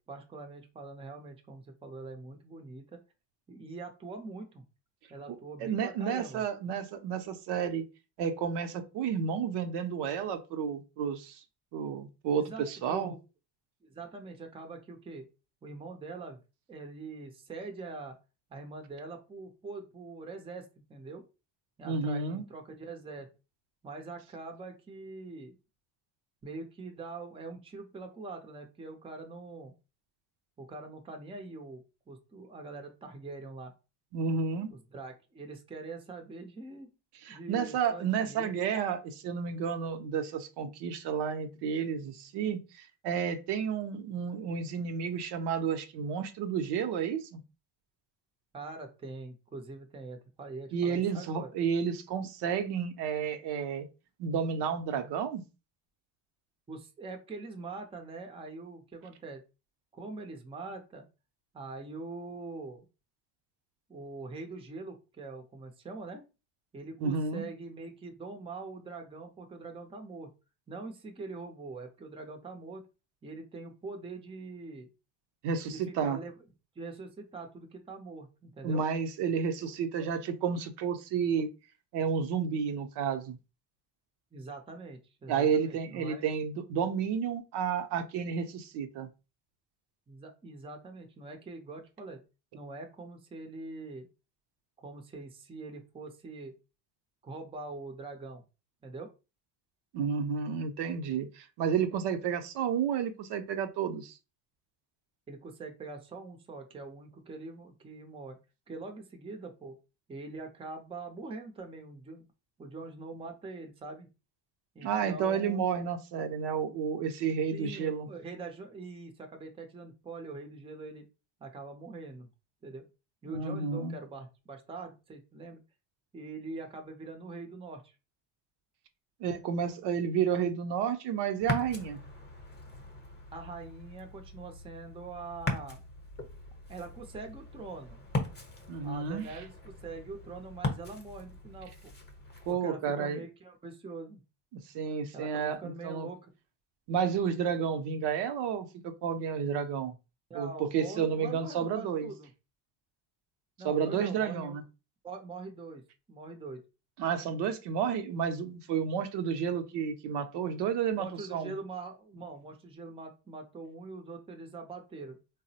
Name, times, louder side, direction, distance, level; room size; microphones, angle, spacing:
voice 1, 0.0-3.0 3.5-4.6 5.1-6.4 12.3-13.2 13.8-15.3 15.6-16.4 16.7-18.1 18.5-21.2 21.8-23.3 23.8-25.5 26.4-29.7 30.6-33.7 34.7-36.9 37.3-38.5 48.5-51.5 56.7-59.4 59.9-61.1 61.5-62.8 63.9-66.2 66.7-70.3 70.7-72.8 73.2-74.9 75.7-76.3 76.8-78.8 84.3-86.2 90.1-92.2 92.5-94.1 94.8-96.5 97.2-98.4 98.8-99.1 105.3-108.4 108.7-109.8 110.1-112.3 112.6-114.1 114.7-115.8 117.5-121.0 121.4-122.3 122.6-122.8 123.2-125.6 126.1-127.9 133.3-135.8 136.7-138.0 138.8-141.9 142.5-144.2 145.1-146.3 150.3-152.3 153.6-154.6 155.0-155.8 156.1-156.6 161.0-165.2, right 3 dB, 15° right, 0.5 m, -43 dB
voice 2, 5.6-7.8 8.2-11.4 11.7-13.1 21.8-22.4 34.1-34.7 37.2-47.4 50.7-53.9 54.2-55.4 67.0-67.5 75.4-76.2 78.6-81.5 81.9-83.4 85.3-89.1 99.9-104.2 114.8-118.1 123.3-124.0 129.2-132.0 138.7-139.4 142.5-143.2 144.5-146.1 146.9-149.9 150.3-152.1 153.6-154.6 157.0-161.5, right 7 dB, 65° right, 0.6 m, -31 dB
Ocean, 131.4-142.5, left 2 dB, 25° left, 0.8 m, -40 dB
3.5 x 2.0 x 2.7 m
cardioid pair, 105°, 45 cm